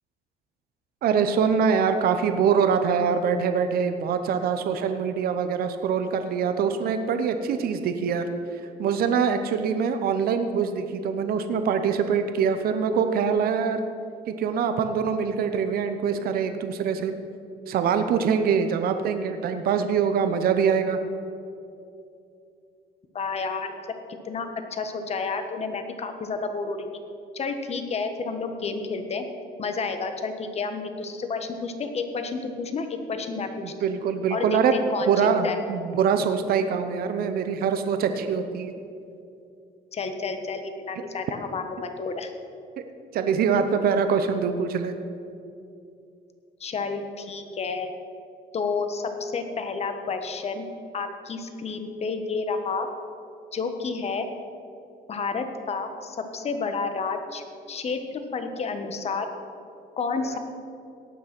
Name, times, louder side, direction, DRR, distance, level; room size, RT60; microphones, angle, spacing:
voice 1, 1.0-8.2 8.8-13.8 14.3-17.1 17.7-21.0 33.8-34.8 35.1-38.7 43.1-44.9 60.3-60.4, right 6 dB, 65° right, 8 dB, 0.8 m, -24 dB
voice 2, 23.1-23.8 24.2-26.9 27.3-29.2 29.6-33.9 34.3-35.6 39.9-42.3 46.6-47.9 48.5-50.7 50.9-52.9 53.5-54.3 55.1-59.3 60.0-60.4, left 4 dB, 40° left, 7 dB, 1.3 m, -30 dB
17.5 x 6.2 x 6.1 m, 2.6 s
cardioid pair, 110°, 17 cm